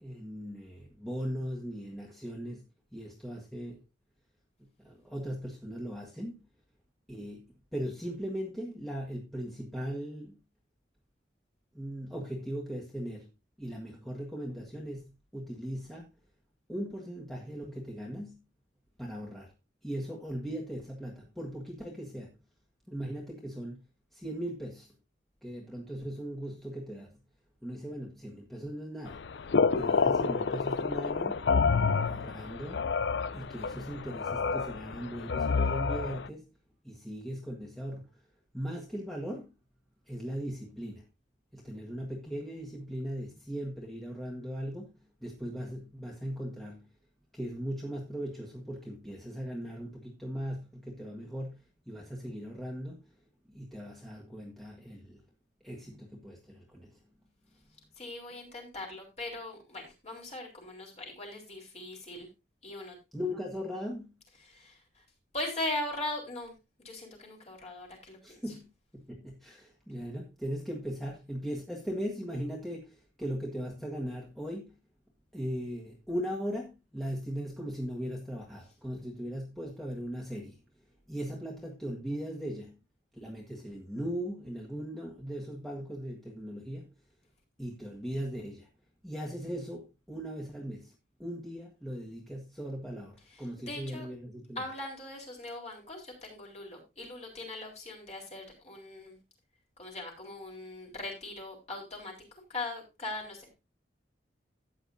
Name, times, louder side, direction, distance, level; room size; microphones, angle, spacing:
voice 1, 0.0-2.7 2.9-3.8 4.6-6.4 7.1-7.4 7.7-10.4 11.7-13.3 13.6-16.1 16.7-18.4 19.0-19.5 19.8-22.4 22.9-23.8 24.1-24.9 25.4-27.2 27.6-29.3 29.7-31.4 32.0-32.8 33.3-36.5 36.8-38.2 38.5-39.5 40.1-41.1 41.5-44.9 45.2-46.9 47.3-53.2 53.5-55.2 55.6-57.0 63.1-64.1 68.2-74.7 75.3-80.6 81.1-82.8 83.1-87.0 87.6-88.7 89.0-90.9 91.2-94.6, equal, ahead, 1.7 m, -38 dB
sound 1, 29.1-36.3, left 5 dB, 70° left, 0.5 m, -29 dB
voice 2, 58.0-62.3 62.6-63.0 64.4-64.8 65.3-66.5 66.8-68.4 93.7-94.1 94.6-99.2 99.8-102.1 102.5-103.6, left 2 dB, 35° left, 4.2 m, -40 dB
13.5 x 9.0 x 2.7 m
head